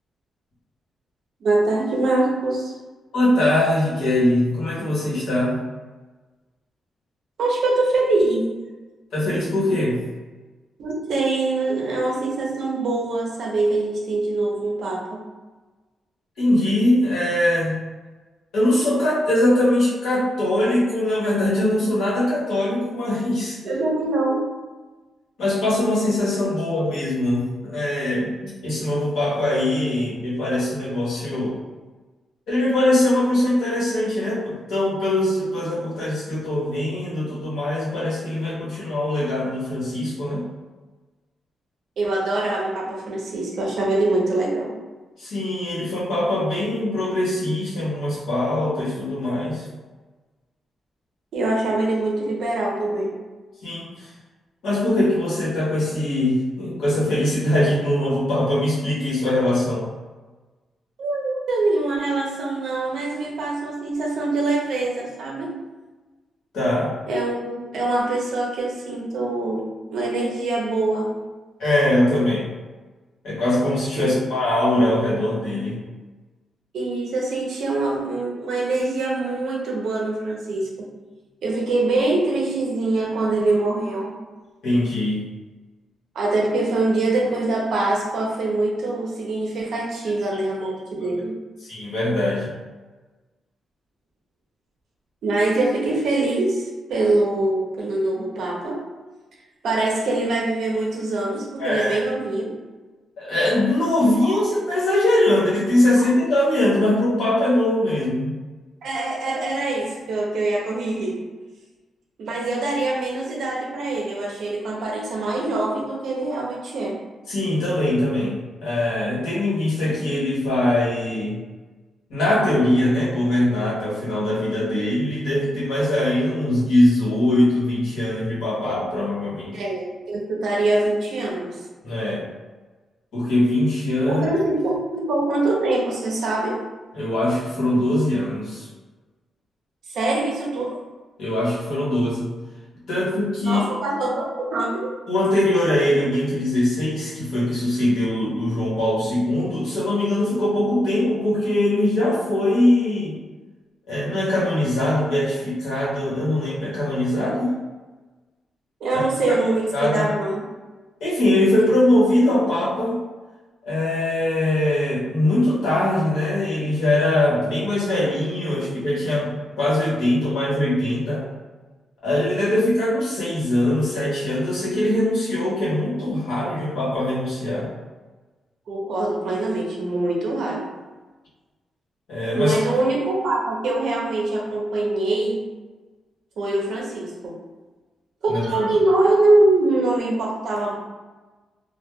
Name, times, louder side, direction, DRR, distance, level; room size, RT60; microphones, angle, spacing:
voice 1, 1.4-2.7 7.4-8.5 10.8-15.2 23.6-24.5 42.0-44.7 51.3-53.1 61.0-65.5 67.1-71.1 74.0-74.1 76.7-80.7 81.4-84.1 86.1-91.3 95.2-98.8 99.6-102.5 104.2-104.5 106.0-106.1 108.8-111.2 112.2-117.0 129.5-131.6 134.1-136.6 139.9-140.8 143.4-144.7 158.8-160.5 178.7-180.7 182.4-185.5 186.4-187.4 188.2-190.8, right 2 dB, 65° right, -2 dB, 0.6 m, -23 dB
voice 2, 3.1-5.6 9.1-10.1 16.4-17.8 18.5-23.6 25.4-31.5 32.5-40.5 45.2-49.6 53.6-54.1 54.6-59.9 66.5-66.9 71.6-72.5 73.2-75.8 84.6-85.2 90.6-90.7 91.0-91.1 91.6-92.5 101.6-102.0 103.2-108.3 117.3-121.4 122.1-129.6 131.8-132.2 133.1-134.2 136.9-138.7 141.2-142.3 142.9-143.7 145.1-153.2 153.9-157.5 159.3-159.4 159.7-160.1 161.0-163.0 163.6-171.2 172.0-177.7 182.1-182.6 188.3-188.7, left 1 dB, 85° left, -7 dB, 1.0 m, -22 dB
3.1 x 2.2 x 2.2 m, 1.3 s
wide cardioid pair, 170°, 0 cm